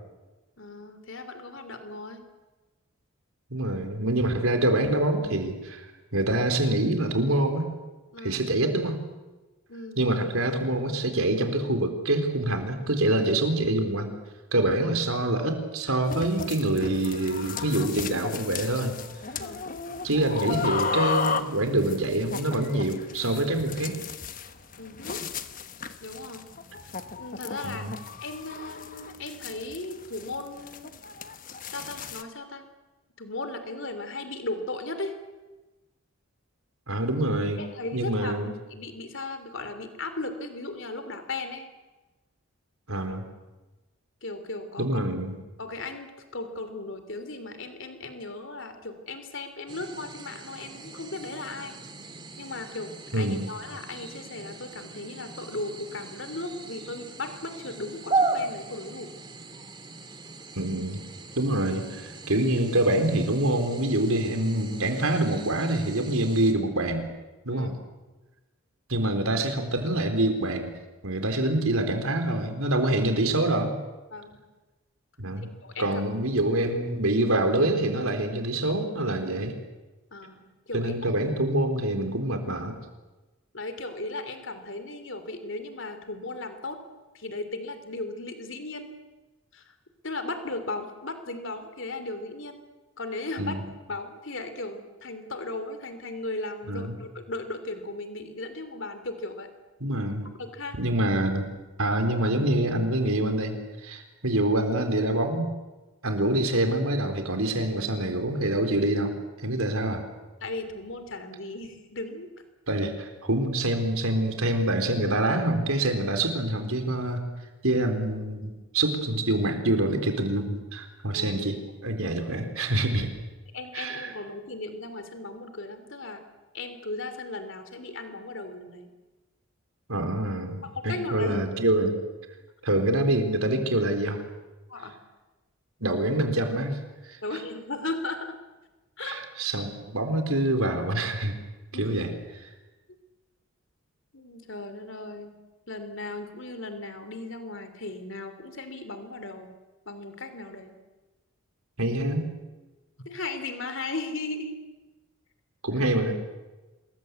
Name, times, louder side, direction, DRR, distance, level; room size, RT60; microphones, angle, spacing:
voice 1, 0.6-2.2 8.1-8.4 9.7-10.1 19.4-19.7 24.8-25.2 26.0-26.5 27.2-27.9 28.2-31.0 31.7-32.6 33.2-35.1 37.6-38.4 38.7-41.6 44.2-45.0 45.6-51.7 52.4-59.1 67.5-67.7 74.1-74.4 75.6-76.0 80.1-81.0 83.5-86.8 87.1-88.9 89.5-89.7 90.0-92.6 93.0-93.6 93.9-99.5 100.4-100.8 110.4-112.3 121.1-121.3 123.5-126.2 126.5-128.9 130.6-131.4 134.7-134.9 137.2-138.3 139.0-139.2 141.7-142.0 144.1-145.4 145.7-149.5 149.9-150.8 153.0-154.5, left 2 dB, 60° left, 9 dB, 3.1 m, -36 dB
voice 2, 3.5-5.9 6.1-7.7 8.2-9.0 10.0-14.1 14.5-18.9 20.0-24.0 27.6-27.9 36.9-37.6 37.9-38.5 42.9-43.2 44.8-45.3 53.1-53.5 60.5-61.0 61.4-67.1 67.4-67.7 68.9-70.7 71.0-73.7 75.2-75.5 75.8-79.5 80.7-82.7 93.4-93.6 96.7-96.9 99.8-100.3 100.8-101.5 101.8-105.5 106.0-109.1 109.4-110.0 112.7-117.2 117.6-123.1 123.7-124.1 129.9-132.0 132.6-134.2 135.8-136.8 137.1-137.2 139.0-141.4 141.8-142.1 151.8-152.3 155.6-156.2, right 1 dB, 75° right, 6 dB, 4.0 m, -26 dB
sound 1, 16.1-32.2, left 5 dB, 40° left, 1.1 m, -35 dB
sound 2, 49.7-66.5, right 3 dB, 20° right, 2.1 m, -37 dB
27.0 x 21.5 x 8.2 m, 1.2 s
head